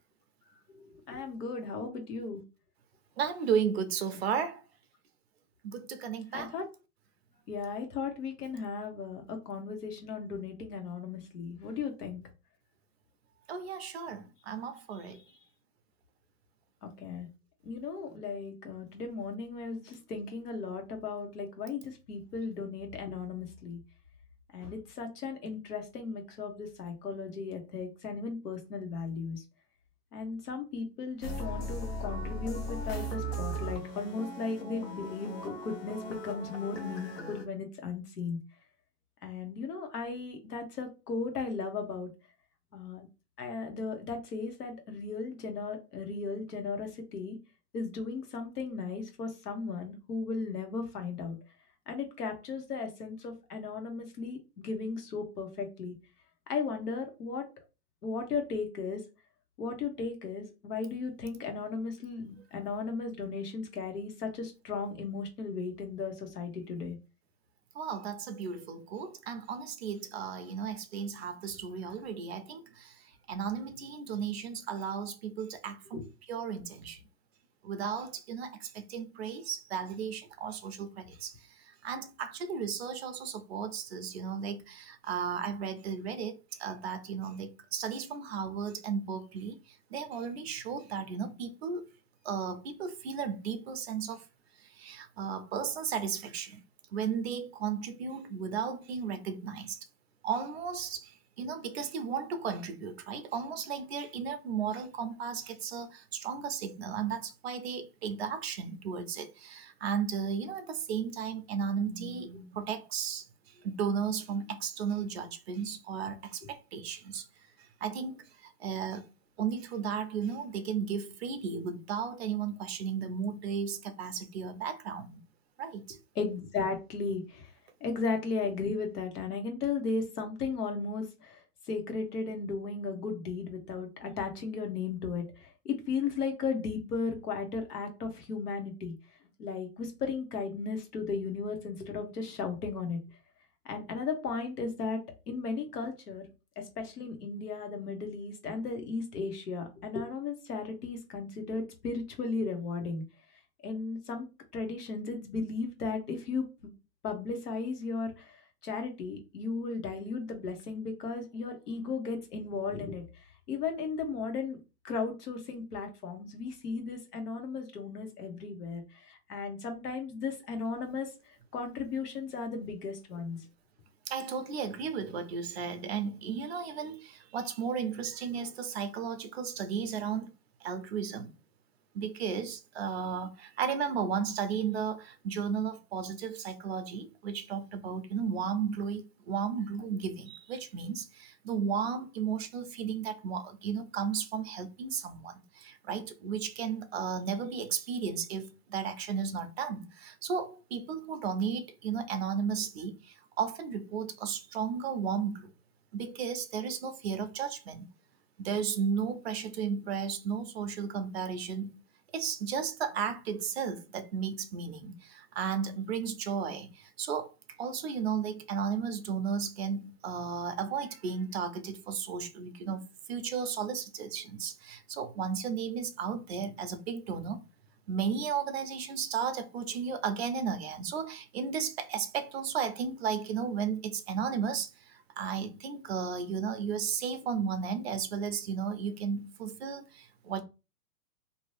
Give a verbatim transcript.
I am good. How about you? I'm doing good so far. Good to connect I back. thought, yeah, I thought we can have a, a conversation on donating anonymously. What do you think? Oh, yeah, sure. I'm up for it. Okay. You know, like uh, today morning, I was just thinking a lot about like why just people donate anonymously, and it's such an interesting mix of the psychology, ethics, and even personal values. And some people just want to contribute without the spotlight, almost like they believe go- goodness becomes more meaningful when it's unseen. And you know, I that's a quote I love about uh, I, the that says that real gener- real generosity is doing something nice for someone who will never find out, and it captures the essence of anonymously giving so perfectly. I wonder what what your take is. What you take is why do you think anonymous anonymous donations carry such a strong emotional weight in the society today? Wow, that's a beautiful quote. And honestly, it uh, you know explains half the story already. I think anonymity in donations allows people to act from pure intention, without you know expecting praise, validation, or social credits. And actually, research also supports this. You know, like uh, I've read read it uh, that you know like studies from Harvard and Berkeley, they have already showed that you know people uh, people feel a deeper sense of uh, personal satisfaction when they contribute without being recognized, almost you know because they want to contribute, right? Almost like their inner moral compass gets a stronger signal, and that's why they take the action towards it. And uh, you know at the same time, anonymity protects donors from external judgments or expectations. I think uh, only through that, you know, they can give freely without anyone questioning the motives, capacity, or background. Right. Exactly. Exactly, I agree with that. And I can tell there's something almost sacred in doing a good deed without attaching your name to it. It feels like a deeper, quieter act of humanity, like whispering kindness to the universe instead of just shouting on it. And another point is that in many culture, especially in India, the Middle East, and the East Asia, anonymous charity is considered spiritually rewarding. In some traditions, it's believed that if you p- publicize your charity, you will dilute the blessing because your ego gets involved in it. Even in the modern crowdsourcing platforms, we see this anonymous donors everywhere, and sometimes this anonymous contributions are the biggest ones. I totally agree with what you said. And you know, even what's more interesting is the psychological studies around altruism. Because uh, I remember one study in the Journal of Positive Psychology, which talked about you know warm glowy warm glow giving, which means the warm emotional feeling that wa- you know comes from helping someone, right? Which can uh, never be experienced if that action is not done. So people who donate you know anonymously often report a stronger warm glow because there is no fear of judgment. There's no pressure to impress, no social comparison. It's just the act itself that makes meaning and brings joy. So, also, you know, like anonymous donors can uh, avoid being targeted for social, you know, future solicitations. So, once your name is out there as a big donor, many organizations start approaching you again and again. So, in this aspect, also, I think, like, you know, when it's anonymous, I think uh, you know you're safe on one end, as well as you know you can fulfill what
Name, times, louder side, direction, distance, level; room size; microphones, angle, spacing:
voice 1, 0.9-2.4 6.3-6.7 7.5-12.2 15.1-15.2 16.8-17.3 17.6-23.8 24.5-29.4 30.1-38.4 39.2-42.1 42.7-43.1 43.4-47.4 47.7-51.4 51.9-55.9 56.5-57.4 58.0-59.0 59.6-67.0 75.9-76.0 126.1-127.5 127.8-138.9 139.4-143.0 143.6-145.0 145.3-146.2 146.6-153.0 153.6-154.2 154.5-156.4 157.0-164.6 164.8-173.4, left 4 dB, 85° left, 1.3 m, -36 dB
voice 2, 3.2-4.6 5.6-6.5 13.5-15.2 67.7-72.9 73.3-76.0 76.3-77.0 77.6-81.3 81.7-89.6 89.9-91.8 92.2-94.2 94.8-96.6 96.9-99.8 100.2-101.1 101.4-113.2 113.6-117.3 117.8-119.0 119.4-125.2 125.6-126.0 174.1-180.3 180.6-181.3 181.9-205.5 205.9-207.9 208.4-211.8 212.1-217.3 217.6-227.4 227.9-240.4, right 7 dB, 45° right, 0.5 m, -34 dB
sound 1, 31.2-37.4, right 1 dB, 40° left, 0.7 m, -38 dB
2.7 x 2.6 x 3.2 m
hypercardioid pair, 165°, 45 cm